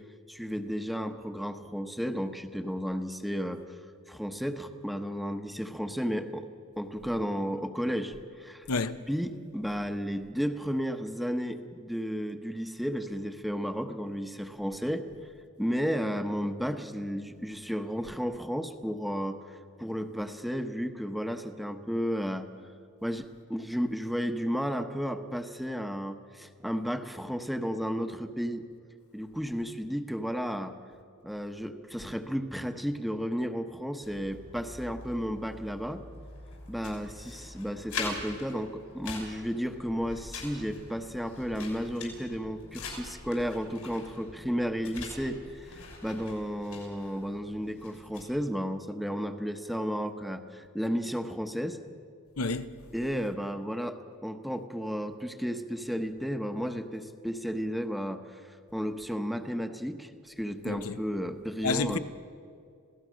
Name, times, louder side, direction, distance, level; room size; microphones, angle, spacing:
voice 1, 0.3-3.8 4.1-6.5 6.8-8.6 9.1-15.0 15.6-22.5 23.0-28.7 29.1-30.7 31.2-36.0 36.7-51.8 52.9-62.0, equal, ahead, 1.0 m, -33 dB
sound 1, 34.0-48.2, left 3 dB, 85° left, 6.2 m, -44 dB
voice 2, 52.4-52.7 60.7-61.0 61.6-62.0, left 4 dB, 70° left, 0.8 m, -29 dB
27.0 x 17.5 x 6.4 m
head